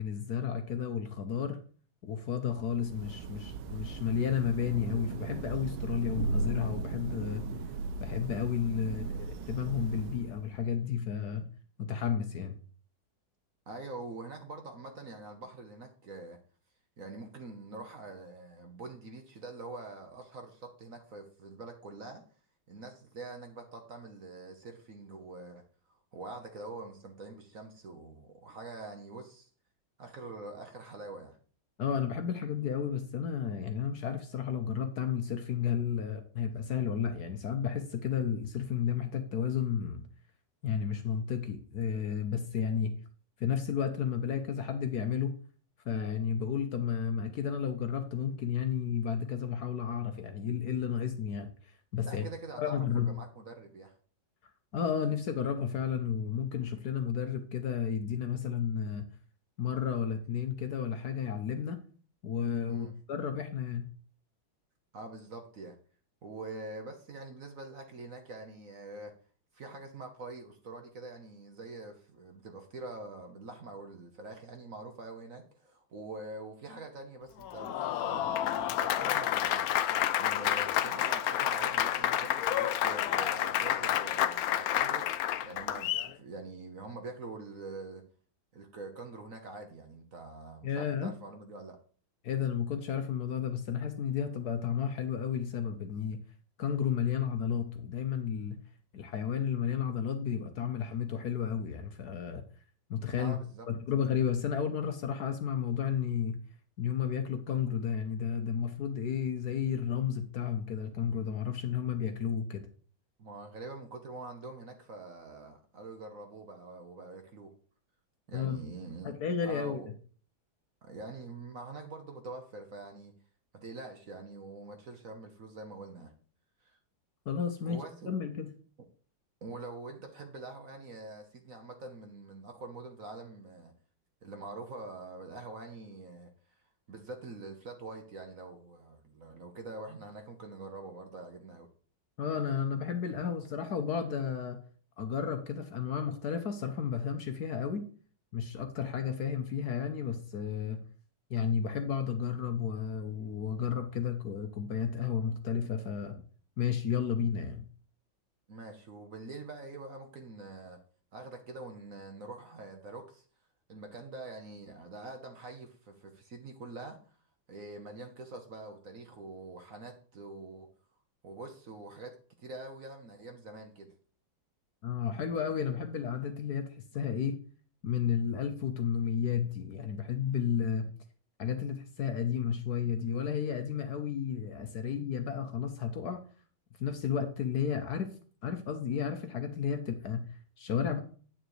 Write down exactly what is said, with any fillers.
من الزرع كده والخضار، وفاضة خالص، مش مش مش مليانة مباني أوي. فبحب أوي استراليا ومناظرها، وبحب بحب أوي ال- اهتمامهم بالبيئة والحاجات دي، فمتحمس يعني. ايوه، وهناك برضه عامة يعني على البحر اللي هناك، آه، يعني ممكن نروح آه، بوندي بيتش ده اللي هو اشهر شط هناك في في البلد كلها. الناس تلاقيها هناك بقى بتقعد تعمل آه، سيرفينج و... وقاعدة كده هو مستمتعين بالشمس وحاجة يعني بص، اخر اخر حلاوة يعني. اه انا بحب الحاجات دي قوي، بس انا يعني انا مش عارف الصراحه لو جربت اعمل سيرفنج هل هيبقى سهل ولا لا. يعني ساعات بحس كده السيرفنج ده محتاج توازن، يعني مش منطقي. آه، بس يعني في نفس الوقت لما بلاقي كذا حد بيعمله، فيعني بقول طب ما ما اكيد انا لو جربت ممكن يعني بعد كذا محاولة اعرف يعني ايه إيه اللي ناقصني يعني. بس لا كده يعني كده فعلا هتعرف ويبقى اجربها. معاك مدرب يعني. اه اه نفسي اجربها فعلا، وممكن نشوف لنا مدرب كده يدينا مثلا آه، مرة ولا اتنين كده ولا حاجة يعلمنا و- امم ونجرب احنا يعني. اه بالظبط يعني. وبس يعني بالنسبة للأكل هناك يعني، آه، في حاجة اسمها باي أسترالي كده، يعني زي ف- بتبقى فطيرة باللحمة أو الفراخ يعني، معروفة أوي هناك. و- وفي حاجة تانية بس أنت ممكن تبقى فاكرها ال- ال- في حاجة اسمها يعني اسمها زي صبيط آه، كانجرو. يعني هم يعني هم بياكلوا ال- الكانجرو هناك عادي يعني. أنت مش عارف أنت عارف ياه، المعلومة دي ولا لأ؟ ايه ده؟ انا ما كنتش عارف الموضوع ده، بس انا حاسس ان دي هتبقى طعمها حلو قوي لسبب ان كانجرو مليان عضلات، ودايما ال- الحيوان اللي مليان عضلات بيبقى طعم لحمته حلو قوي يعني. ف اه متخيل بالظبط. تجربة غريبة، بس انا اول مرة الصراحة اسمع موضوع ان ان هما بياكلوا الكانجرو ده. يعني ده ده المفروض ايه زي الرمز بتاعهم كده الكانجرو ده، معرفش ان هما بياكلوه كده. ما هو غالبا من كتر ما هو عندهم هناك فقالوا يجربوه بقى وبقى ياكلوه اه يعني. هتلاقيه غالي قوي اه ده. يعني ما هناك برضو متوفر فيعني ما تقلقش يعني، وما تشيلش هم الفلوس زي ما قلنا يعني. خلاص ماشي وبس. كمل كده. ولو انت بتحب القهوة يعني، آه، سيدني عامة من من أقوى المدن في العالم، آه، اللي معروفة بالقهوة يعني، آه، بالذات ال- الفلات وايت يعني. لو لو كده واحنا هناك ممكن نجربه برضه، هيعجبنا أوي. اه انا انا بحب القهوه الصراحه، وبقعد اجرب كده في انواع مختلفه. الصراحه ما بفهمش فيها قوي، مش اكتر حاجه فاهم فيها يعني. بس آه، يعني بحب اقعد اجرب و- واجرب كده ك- كوبايات قهوه مختلفه. فماشي يلا بينا يعني. ماشي. وبالليل بقى ايه بقى، ممكن آه، اخدك كده ونروح ذا روكس. المكان ده يعني ده اقدم حي في, في, في سيدني كلها. إيه، مليان قصص بقى وتاريخ وحانات و- وبص وحاجات كتيرة قوي يعني من ايام زمان كده. اه حلو قوي، انا بحب القعدات اللي هي تحسها ايه من الالف وتمنميات دي. يعني بحب الحاجات اللي تحسها قديمة شوية دي، ولا هي قديمة قوي أثرية بقى خلاص هتقع. وفي نفس الوقت اللي هي عارف عارف قصدي ايه، عارف الحاجات اللي هي بتبقى الشوارع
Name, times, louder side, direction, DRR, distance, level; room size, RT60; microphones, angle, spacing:
voice 1, 0.0-1.6 2.0-7.5 8.0-11.5 11.8-12.6 31.8-40.1 40.6-43.0 43.4-45.4 45.8-51.5 51.9-52.2 52.6-53.2 54.7-59.1 59.6-61.8 62.2-63.9 90.6-91.1 92.2-96.2 96.6-98.6 98.9-102.4 102.9-103.4 103.7-106.4 106.8-112.7 118.3-118.6 119.0-119.8 127.3-127.8 128.1-128.5 142.2-144.6 145.0-147.9 148.3-150.8 151.3-156.2 156.6-157.7 174.8-177.4 177.8-180.9 181.4-186.2 186.8-188.1 188.4-191.0, left 8 dB, 60° left, 7 dB, 1.2 m, -32 dB
Thunder / Rain, 2.5-10.6, right 4 dB, 70° right, 1.2 m, -37 dB
voice 2, 13.7-16.4 17.0-22.2 22.7-25.6 26.1-29.5 30.0-31.4 52.0-53.9 62.7-62.9 64.9-65.7 66.2-69.1 69.5-79.7 80.2-85.1 85.4-88.0 88.5-91.8 103.2-103.7 113.2-117.5 118.3-119.1 119.4-119.9 120.8-123.1 123.5-126.1 126.6-126.8 127.6-128.2 129.4-133.7 134.2-136.3 136.9-141.7 158.5-160.8 161.1-163.3 163.7-167.1 167.5-170.7 171.2-173.9, right 3 dB, 50° right, 5 dB, 1.2 m, -45 dB
Applause, 77.4-86.1, left 11 dB, 90° left, 0.7 m, -30 dB
9.3 x 8.8 x 3.2 m, 0.43 s
omnidirectional pair, 2.1 m